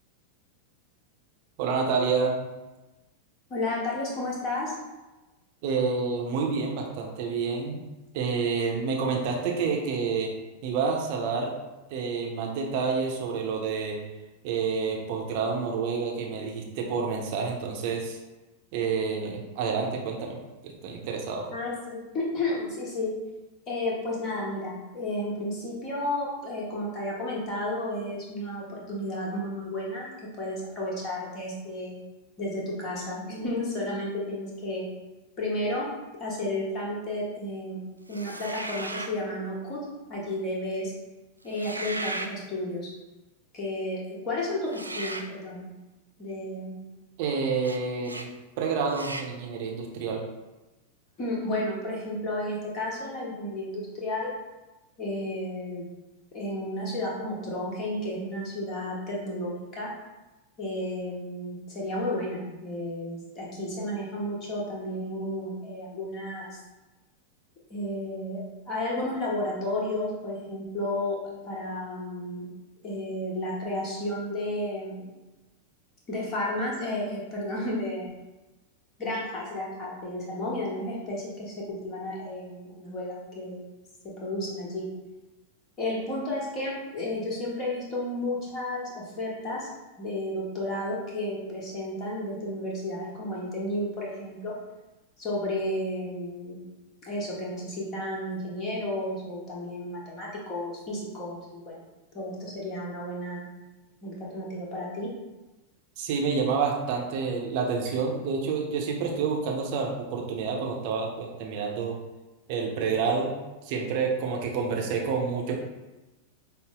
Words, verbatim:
Hola Natalia. Hola Carlos, ¿cómo estás? Eh, muy bien, bastante bien. Eh, me comentaste que, que ibas a dar eh, más detalles sobre lo de eh, posgrado en Noruega que me dijiste por mensaje, entonces eh, adelante, cuéntame, que estoy interesado. Ah, sí, sí, sí. Eh, pues nada, mira, eh, en principio, eh, como te había comentado, es una oportunidad muy, muy buena que puedes aprovechar desde, desde tu casa. Solamente tienes que primero hacer el trámite en una plataforma que se llama NOCUD. Allí debes eh, acreditar tus estudios. Que, ¿cuáles son tus estudios, perdón? De, Eh, pregrado en ingeniería industrial. Mm, Bueno, por ejemplo, en este caso, la ingeniería industrial, eh, en una ciudad como Trondheim, que es una ciudad tecnológica, eh, sería muy buena. Eh, aquí se maneja mucho también eh, algunas, eh, hay algunos laboratorios, por ejemplo, para mm, eh, la creación de, de farmas, eh, eh, perdón, de granjas, granjas de salmón y de algunas especies que se cultivan en Noruega, que se producen allí. El punto es que eh, yo siempre he visto muchas ofertas de doctorado que presentan desde universidades como I T N U, por ejemplo, sobre mm, eso, que necesitan ingenieros o también matemáticos, físicos, y bueno, todo esto sería una buena alternativa para ti. Sí, me llama bastante la atención. De hecho, yo siempre estuve buscando esa oportunidad cuando estaba pues, terminando el pregrado. Siempre como que conversé con muchos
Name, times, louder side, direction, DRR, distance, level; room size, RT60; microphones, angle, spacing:
voice 1, 1.6-2.3 5.6-7.8 8.1-10.3 10.6-11.5 11.9-14.0 14.4-18.2 18.7-20.4 20.6-21.4 47.2-48.3 48.6-50.2 106.0-112.0 112.5-113.3 113.6-115.6, right 5 dB, 45° right, 0 dB, 0.8 m, -28 dB
voice 2, 3.5-4.7 21.5-23.1 23.7-30.1 30.4-32.0 32.4-34.9 35.4-35.9 36.2-37.8 38.1-39.8 40.1-40.9 41.4-42.9 43.5-45.7 46.2-46.8 51.2-54.3 55.0-55.9 56.3-59.9 60.6-66.6 67.7-68.4 68.7-72.5 72.8-75.1 76.1-78.1 79.0-83.6 84.0-84.9 85.8-89.7 90.0-94.5 95.2-96.6 97.0-101.8 102.1-103.5 104.0-105.1, left 1 dB, 30° left, -4 dB, 1.3 m, -32 dB
sound 1, 38.1-39.2 41.5-42.3 44.7-45.3 47.6-47.8 48.0-48.3 48.9-49.3, right 2 dB, 85° right, 0.3 m, -36 dB
5.5 x 2.1 x 3.7 m, 1.1 s
figure-of-eight pair, 90°, 0 cm